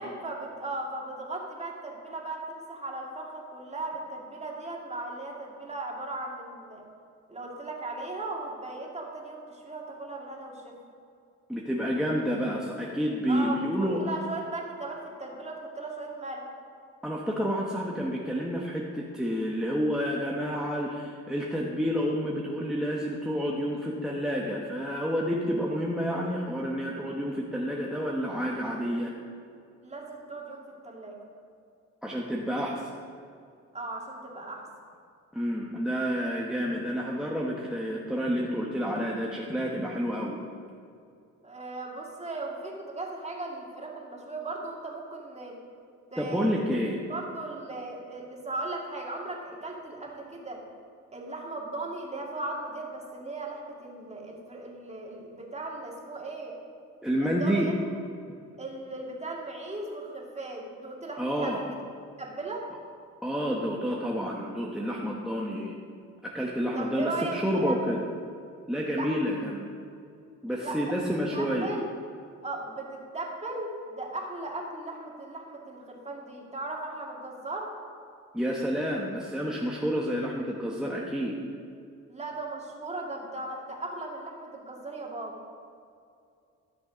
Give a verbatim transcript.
فبت... اه فبتغطي بقى التتبيله بقى، بتمسح على الفرخه كلها بالتتبيله ديت، مع اللي هي تتبيله عباره عن اللي قلت لك عليها، وتبيتها وتاني يوم تشويها وتاكلها بالهنا والشفا. بتبقى جامده بقى صح؟ اكيد بي... اه بيقولوا تحط لها شويه ملح كمان في التتبيله، وتحط لها شويه ملح. انا افتكر واحد صاحبي كان بيكلمنا في حته اللي هو يا جماعه التتبيله، امي بتقول لي لازم تقعد يوم في الثلاجه، فهو دي بتبقى مهمه يعني حوار ان هي تقعد يوم في الثلاجه ده، ولا حاجه عاديه؟ لازم تقعد يوم في الثلاجه عشان تبقى احسن. اه عشان تبقى احسن. امم ده جامد، انا هجرب الطريقه اللي انت قلت لي عليها ده، شكلها هتبقى حلوه قوي. آه بص في كذا حاجه للفراخ المشويه برضو، انت ممكن طب بقول لك ايه برضو، بس هقول لك حاجه، عمرك اكلت قبل كده اللحمه الضاني اللي هي فيها عظم ديت، بس اللي هي لحمه البتاع اللي اسمه ايه؟ المندي، البتاع المعيز والخفاف، دوقت لحمه متبله؟ اه دوقتها طبعا، دوقت اللحمه الضاني، اكلت اللحمه الضاني بس بشوربه وكده. لا جميله كمان بس دسمه شويه. اه بتتبل، ده احلى اكل لحمه لحمه الخرفان دي، تعرف احلى من الجزار؟ يا سلام، بس هي مش مشهوره زي لحمه الجزار اكيد. لا ده مشهوره، ده ده اغلى من لحمه الجزار يا بابا.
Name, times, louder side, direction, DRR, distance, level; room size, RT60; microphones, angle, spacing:
voice 1, 0.0-6.8 7.3-10.7 13.3-16.5 29.8-31.2 33.7-34.6 41.4-45.6 46.1-46.5 47.1-50.6 51.1-56.5 57.2-57.7 58.6-61.6 62.2-62.6 66.8-67.8 68.8-69.1 70.6-70.8 71.3-71.8 72.4-77.7 82.1-85.3, right 2 dB, 20° right, -1 dB, 2.2 m, -37 dB
voice 2, 11.5-14.1 17.0-29.1 32.0-32.9 35.3-40.4 46.2-47.0 57.0-57.7 61.2-61.6 63.2-65.7 66.2-68.0 68.7-69.7 70.4-71.7 78.3-81.4, equal, ahead, -3 dB, 1.0 m, -29 dB
13.5 x 6.1 x 5.1 m, 2.4 s
cardioid pair, 90°, 30 cm